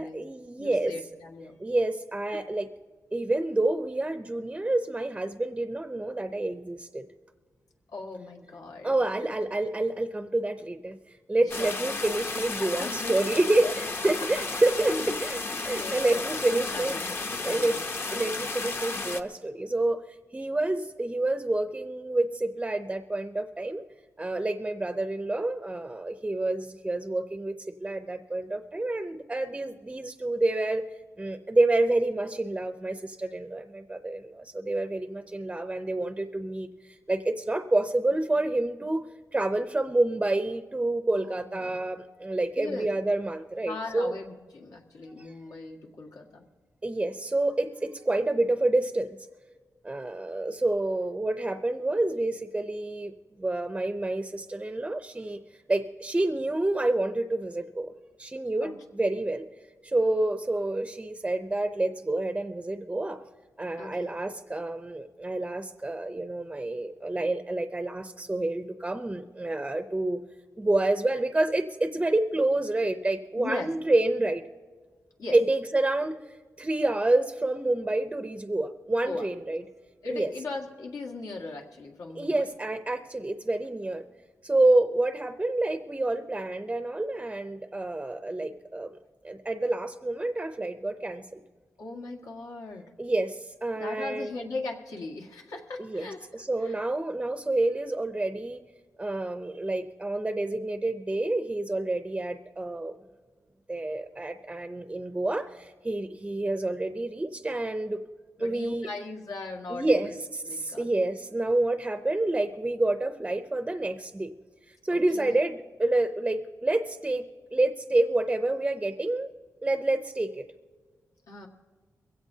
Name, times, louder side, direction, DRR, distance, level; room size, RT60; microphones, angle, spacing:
voice 1, 0.0-0.9 1.6-2.7 3.1-7.1 8.8-17.0 17.4-17.8 18.1-23.8 24.2-39.1 39.3-44.2 45.2-45.3 46.8-49.2 49.8-55.4 55.7-57.9 58.2-59.5 59.8-63.2 63.6-70.2 70.6-74.4 75.3-79.6 80.1-80.3 82.1-84.0 84.4-89.0 89.2-91.4 93.0-94.3 95.8-98.6 99.0-102.9 103.7-108.0 108.4-108.9 109.7-114.3 114.7-117.3 117.5-119.3 119.6-120.5, right 2 dB, 15° right, 8 dB, 0.5 m, -28 dB
voice 2, 0.6-1.6 2.3-2.4 7.9-8.9 11.6-11.7 12.6-13.7 14.0-14.1 14.9-15.2 15.7-16.2 16.5-17.8 41.1-41.3 41.6-41.8 42.6-42.9 43.7-46.4 58.6-58.7 63.8-64.2 73.4-73.7 75.2-75.4 79.0-79.6 80.0-82.4 91.8-92.9 93.8-96.3 96.6-96.8 108.4-110.1 110.5-110.9 114.9-115.3 121.3-121.5, left 3 dB, 85° left, 0 dB, 1.8 m, -39 dB
sound 1, 11.5-19.2, left 3 dB, 40° left, 0.8 m, -33 dB
22.0 x 16.5 x 2.7 m, 1.4 s
wide cardioid pair, 130°, 6 cm